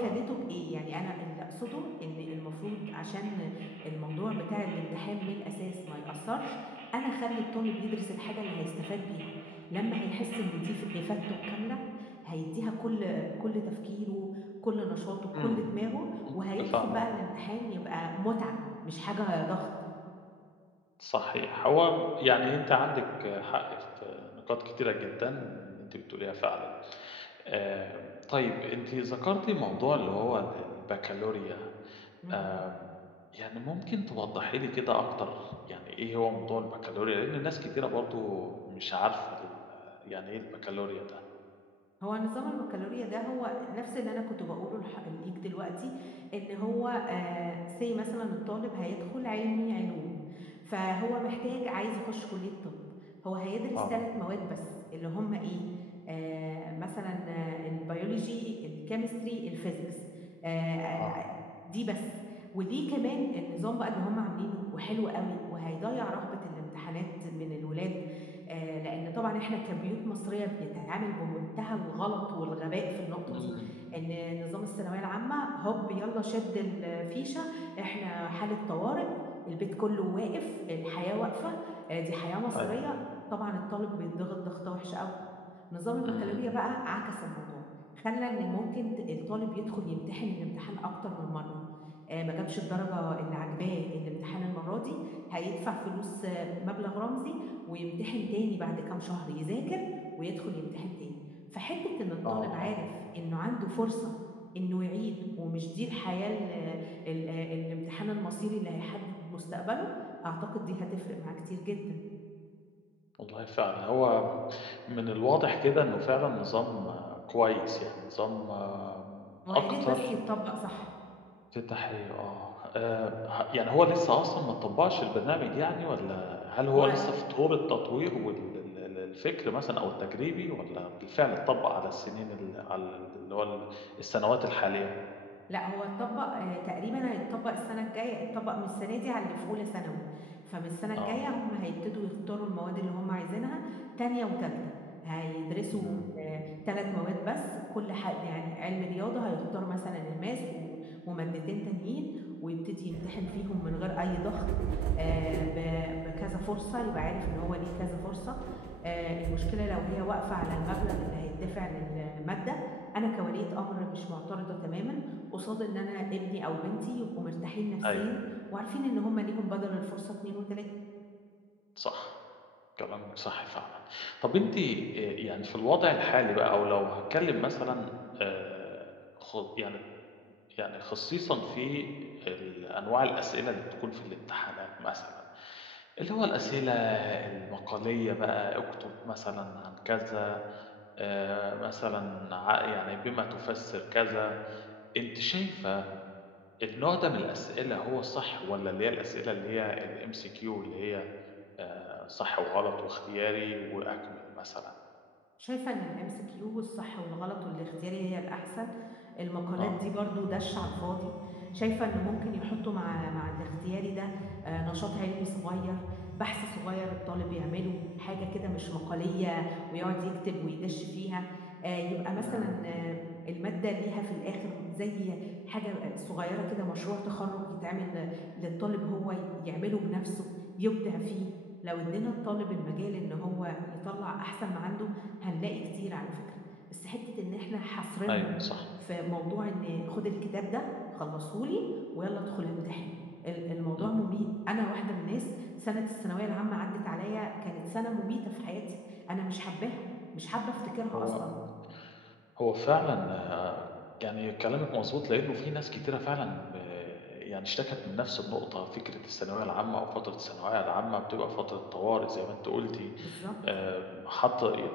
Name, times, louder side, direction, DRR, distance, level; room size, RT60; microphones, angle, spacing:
voice 1, 0.0-18.6 18.8-19.7 32.2-32.5 42.0-52.8 53.2-54.6 54.9-55.6 56.1-59.8 60.4-61.3 61.6-62.0 62.3-79.1 79.4-83.0 83.3-85.1 85.7-87.7 88.0-91.6 92.1-99.8 100.2-101.1 101.5-102.8 103.1-104.0 104.5-109.9 110.2-112.0 119.4-120.9 126.7-127.0 135.5-144.6 145.0-154.4 154.9-162.6 162.9-165.0 165.3-168.2 168.5-170.7 205.4-223.0 223.2-230.3 230.6-231.3 231.6-236.2 236.7-238.4 238.8-241.6 241.9-242.9 243.2-248.6 248.9-249.8 250.1-251.4 263.0-263.4, equal, 10° left, 0 dB, 1.5 m, -35 dB
sound 1, 1.6-11.6, right 4 dB, 55° right, 1.8 m, -49 dB
voice 2, 21.0-32.9 33.3-41.2 53.7-53.9 60.9-61.2 73.3-73.7 82.5-82.7 86.0-86.4 102.2-102.8 113.2-119.2 119.5-120.1 121.5-134.9 141.0-141.2 145.7-146.2 167.8-168.0 171.8-172.2 172.8-177.9 178.1-178.9 179.2-179.8 180.5-190.7 191.0-194.7 194.9-195.9 196.6-201.1 201.6-204.7 209.6-209.8 222.2-222.6 238.1-238.6 243.8-243.9 250.9-251.3 251.7-252.0 252.4-253.7 254.0-264.7, left 4 dB, 35° left, 8 dB, 0.8 m, -32 dB
sound 2, 152.9-162.0, right 8 dB, 75° right, 0.6 m, -37 dB
sound 3, 209.8-218.4, left 1 dB, 90° left, 2.2 m, -45 dB
12.5 x 7.7 x 4.1 m, 2.1 s
cardioid pair, 110°, 17 cm